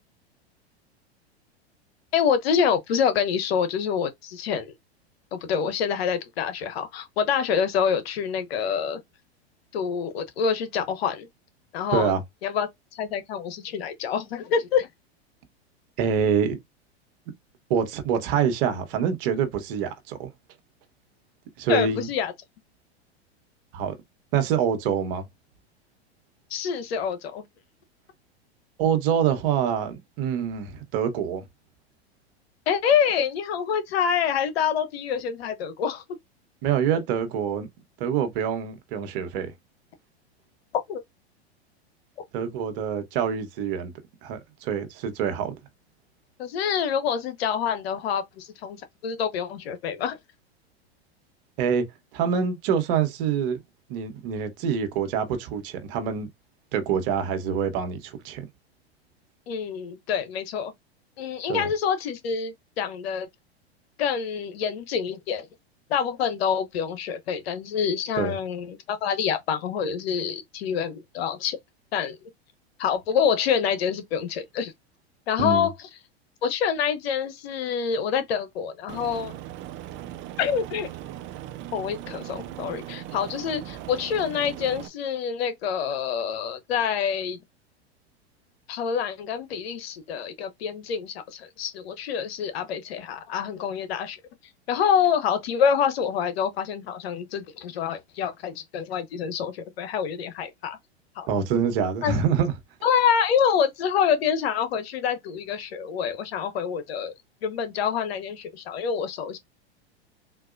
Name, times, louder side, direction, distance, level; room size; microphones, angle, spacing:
voice 1, 2.1-4.7 5.3-9.0 9.7-11.3 11.7-12.2 12.4-14.9 21.7-22.3 26.5-27.4 32.7-36.0 40.9-41.0 46.4-50.2 59.5-60.7 61.2-63.3 64.0-65.5 65.9-71.6 71.9-72.2 72.8-74.7 75.3-75.7 76.4-79.4 80.4-80.9 81.7-87.4 88.7-94.2 94.7-100.8 101.2-101.3 102.0-102.1 102.8-107.1 107.4-109.4, left 7 dB, 65° left, 1.0 m, -26 dB
voice 2, 16.0-16.6 17.7-20.3 21.6-22.1 23.7-23.9 24.3-25.3 28.8-31.4 36.6-37.7 38.0-39.5 42.3-43.9 44.2-45.5 51.6-51.8 52.1-53.6 53.9-56.3 56.7-58.5 61.5-61.7 68.2-68.4 75.4-75.7 101.3-102.5, right 7 dB, 55° right, 1.2 m, -25 dB
Aircraft, 78.9-84.9, right 12 dB, 35° right, 0.6 m, -39 dB
3.8 x 2.5 x 2.6 m
hypercardioid pair, 100°, 33 cm